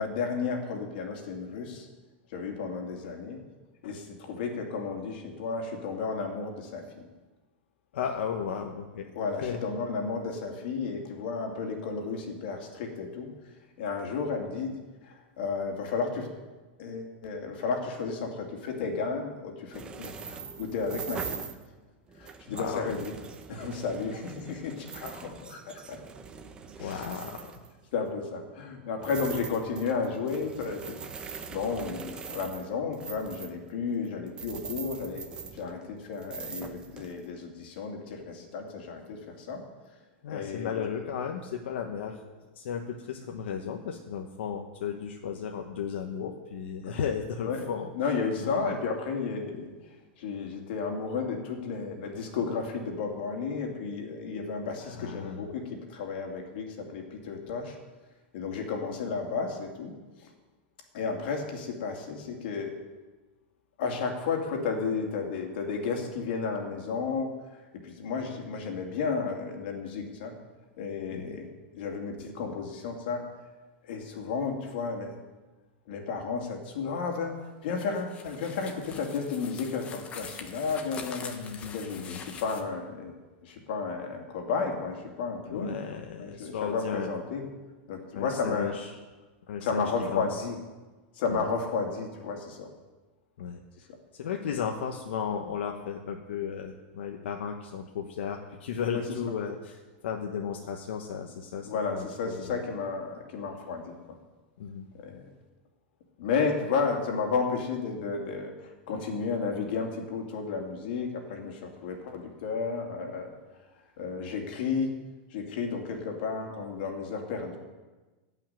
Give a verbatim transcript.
Ma dernière prof de piano, c'était une Russe, j'avais eu pendant des années, et c'est trouvé que, comme on dit chez toi, je suis tombé en amour de sa fille. Ah, oh, wow. Okay. Voilà, je suis tombé en amour de sa fille, et tu vois, un peu l'école russe hyper stricte et tout. Et un jour, elle me dit, euh, il va falloir que tu, euh, va falloir que tu choisisses entre tu fais tes gammes ou tu fais ou tu es avec ma fille. Je dis, bah, c'est réglé. Salut. Wow. C'était un peu ça. Et après, donc, j'ai continué à jouer. Bon, à la maison, mais je n'allais plus, j'allais plus au cours, j'ai arrêté de faire, il y avait des, des auditions, des petits récitals, j'ai arrêté de faire ça. Ah, c'est malheureux quand même, c'est pas la mère. C'est un peu triste comme raison, parce que dans le fond, tu as dû choisir entre deux amours, puis dans le ouais. fond... Non, il y a eu ça, et puis après, j'étais amoureux de toute les, la discographie de Bob Marley, et puis il y avait un bassiste que j'aimais beaucoup qui travaillait avec lui, qui s'appelait Peter Tosh, et donc j'ai commencé la basse et tout. Et après, ce qui s'est passé, c'est que à chaque fois, tu as des, t'as des, t'as des guests qui viennent à la maison. Et puis moi, moi j'aimais bien la musique, ça. Et j'avais mes petites compositions de ça. Et souvent, tu vois, les, les parents, ça te saoule. Ah, viens faire, viens faire écouter ta pièce de musique à celui-là. Je ne suis pas un, je suis pas un cobaye, quoi. Je ne suis pas un clown. Ouais, je ne suis pas présenté. Donc, tu vois, ça m'a refroidi. Ça m'a refroidi, tu vois, c'est ça. Ouais. C'est vrai que les enfants, souvent, on leur fait un peu, euh, ouais, les parents qui sont trop fiers, puis qui veulent tout euh, faire des démonstrations, c'est ça. Voilà, c'est ça, c'est ça qui m'a refroidi. Mm-hmm. Mais, tu vois, ça m'a pas empêché de, de, de continuer à naviguer un petit peu autour de la musique. Après, je me suis retrouvé producteur. Euh, euh, j'écris, j'écris donc quelque part dans mes heures perdues.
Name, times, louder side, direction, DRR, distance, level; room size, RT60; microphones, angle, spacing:
voice 1, 0.0-1.9 2.3-3.4 3.8-7.1 9.1-13.3 13.8-16.3 16.8-21.5 22.1-23.1 23.5-26.0 26.8-27.0 27.9-35.3 35.5-39.7 40.3-40.9 46.9-47.0 47.4-47.7 47.9-49.7 50.2-57.8 58.3-59.9 60.2-60.3 60.9-62.7 63.8-70.4 70.8-73.3 73.8-75.2 75.9-81.4 81.7-83.1 83.4-85.8 86.2-87.5 87.9-88.7 89.6-90.6 91.1-92.7 98.9-99.0 101.6-104.2 104.9-105.3 106.2-113.3 114.0-115.0 115.3-117.6, left 5 dB, 60° left, 2 dB, 2.7 m, -33 dB
voice 2, 7.9-9.1 9.4-9.6 22.5-23.0 26.8-27.6 40.2-42.2 42.5-47.9 48.4-48.8 54.8-55.5 71.1-71.4 81.3-82.2 85.5-87.1 88.1-88.9 89.5-90.4 91.3-91.5 93.4-102.5 104.6-104.9, left 7 dB, 80° left, 3 dB, 1.2 m, -35 dB
sound 1, 19.7-21.7 22.1-28.1 29.0-35.9 36.2-37.3, right 5 dB, 15° right, 0.8 m, -42 dB
sound 2, 77.8-82.6, left 5 dB, 20° left, 1.0 m, -44 dB
15.0 x 5.8 x 9.3 m, 1.2 s
supercardioid pair, 170°, 6 cm